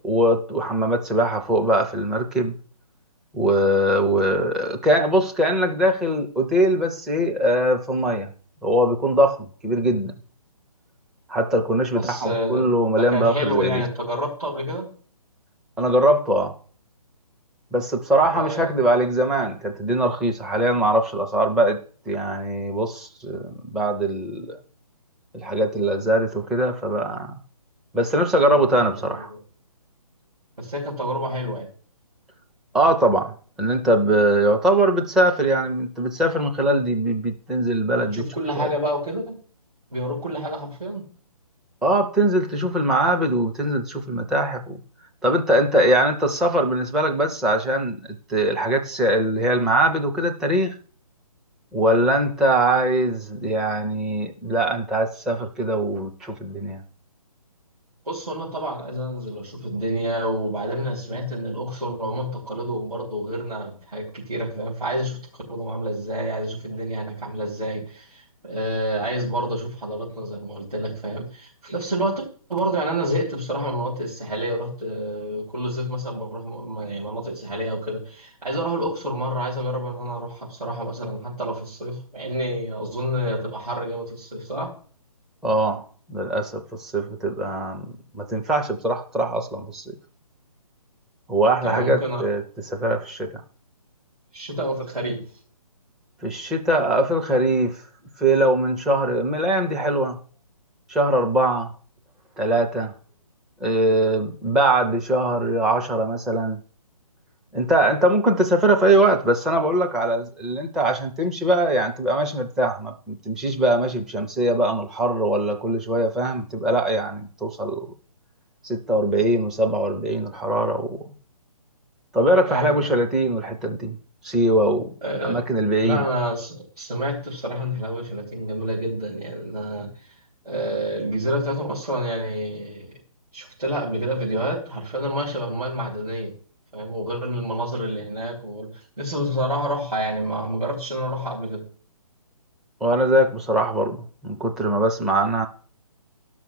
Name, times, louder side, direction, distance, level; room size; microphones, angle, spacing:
voice 1, 0.0-2.5 3.3-8.3 8.6-10.1 11.3-13.8 15.8-16.5 17.7-21.8 22.1-24.6 25.3-27.3 27.9-29.3 32.7-33.3 33.6-38.2 38.6-38.7 41.8-44.8 45.2-48.0 48.3-50.7 51.7-56.8 85.4-87.8 88.2-89.9 91.3-93.3 96.2-97.8 98.2-100.2 100.9-101.7 102.4-102.9 103.6-106.6 107.5-117.9 118.6-121.0 122.1-124.0 124.2-124.9 125.2-126.0 142.8-144.0 144.2-145.5, right 1 dB, 5° right, 0.4 m, -21 dB
voice 2, 11.9-14.9 18.3-18.7 28.5-29.4 30.6-31.7 37.9-39.4 39.9-41.1 58.0-65.2 65.5-72.2 72.5-84.7 91.6-92.3 94.3-95.2 122.5-122.9 125.0-125.4 125.8-130.1 130.4-133.0 133.3-136.3 136.7-141.6, equal, 80° right, 4.2 m, -28 dB
12.5 x 6.1 x 6.2 m
figure-of-eight pair, 140°, 19 cm